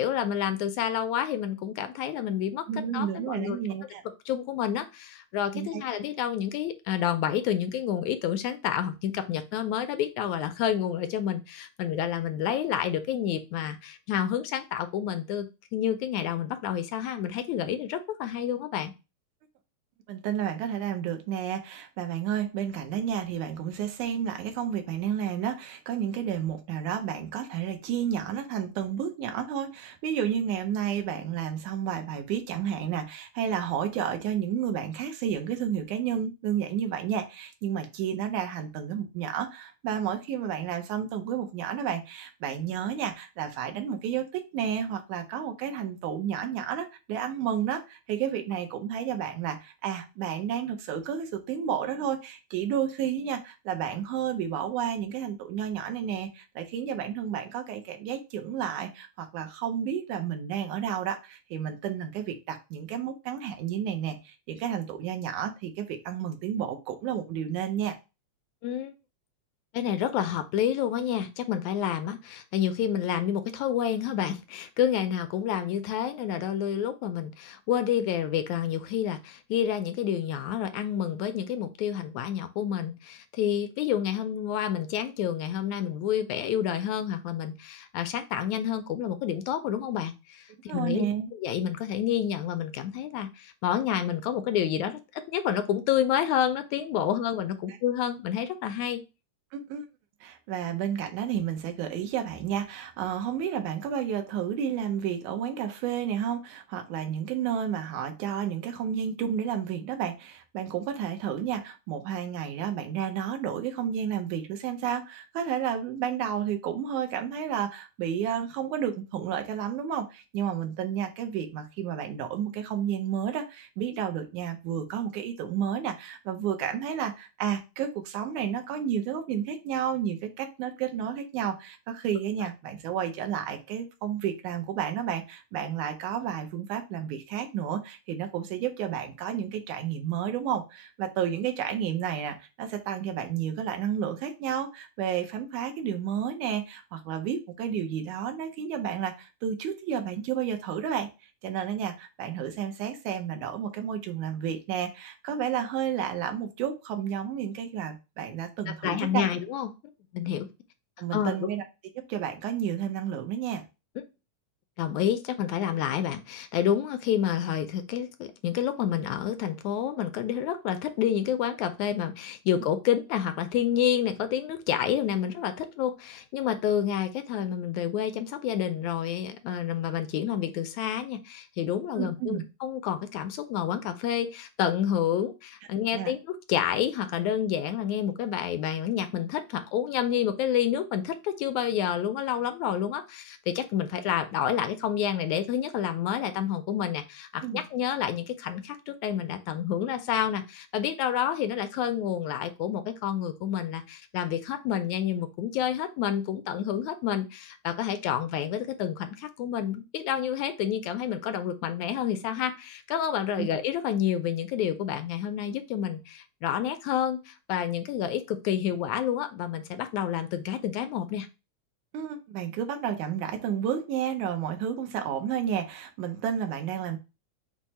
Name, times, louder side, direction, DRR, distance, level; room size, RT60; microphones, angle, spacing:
voice 1, 0.0-2.6 2.9-3.6 4.2-18.9 68.6-68.9 69.7-99.0 158.8-159.7 160.1-160.5 161.1-161.5 164.8-221.3, left 10 dB, 80° left, 9 dB, 1.8 m, -29 dB
voice 2, 2.7-4.0 5.5-5.8 20.1-68.0 90.7-91.3 99.5-99.9 100.2-151.1 151.4-159.3 161.0-161.6 162.1-163.6 182.0-182.4 185.9-186.1 197.4-197.6 213.4-213.5 221.9-227.0, right 9 dB, 80° right, 5 dB, 2.1 m, -31 dB
6.1 x 2.1 x 4.1 m, 0.27 s
omnidirectional pair, 3.4 m